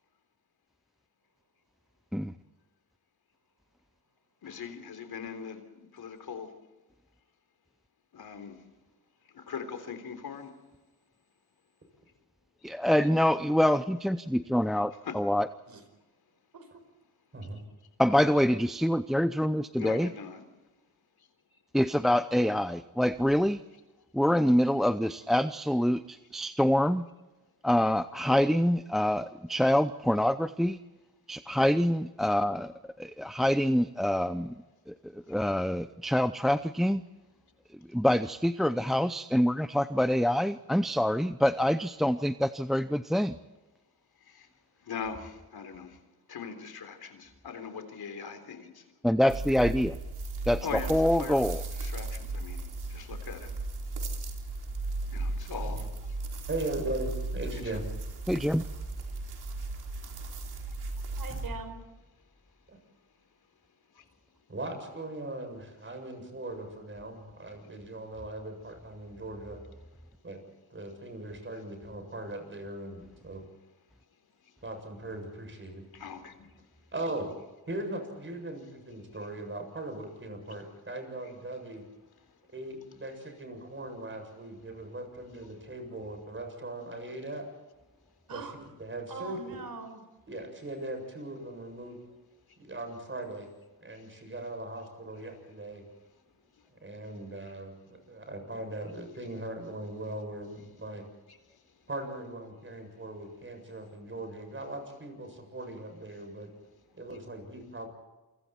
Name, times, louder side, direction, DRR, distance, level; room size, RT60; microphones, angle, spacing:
voice 1, 4.4-6.5 8.1-8.7 9.2-10.6 12.6-12.7 15.0-15.2 19.8-20.4 21.2-21.6 35.3-35.4 44.2-44.5 44.8-46.0 46.3-48.9 50.6-53.7 55.1-56.3 57.5-57.8 59.2-59.3 59.5-59.7 60.3-60.6 63.9-64.1 74.4-74.6 75.9-76.8 81.2-81.3 82.2-82.4 92.5-92.6 93.9-94.2 96.6-96.7 97.0-97.2 101.3-101.9 106.1-106.3, left 6 dB, 75° left, 8 dB, 3.8 m, -42 dB
voice 2, 12.6-15.5 18.0-20.1 21.7-23.6 24.1-27.0 27.6-30.8 31.3-32.7 33.0-34.5 34.9-37.0 37.9-43.4 49.0-50.0 50.5-51.6 58.3-58.6, equal, ahead, 12 dB, 0.6 m, -26 dB
sound 1, 49.3-61.5, right 2 dB, 90° right, 4.2 m, -36 dB
voice 3, 56.5-57.8 62.7-62.8 64.5-69.6 70.2-70.4 70.7-73.4 74.6-75.8 76.9-77.3 77.7-81.8 82.5-87.5 88.3-89.6 90.3-92.0 92.6-93.5 93.8-95.8 96.8-101.0 101.9-106.5 106.9-107.9, right 2 dB, 30° right, 5 dB, 7.3 m, -39 dB
voice 4, 61.2-61.8 88.3-88.6 89.1-90.0, right 4 dB, 65° right, 8 dB, 4.7 m, -41 dB
sound 2, 61.3-63.4, left 2 dB, 30° left, 4.7 m, -50 dB
28.5 x 24.0 x 4.5 m, 1.1 s
wide cardioid pair, 100°, 37 cm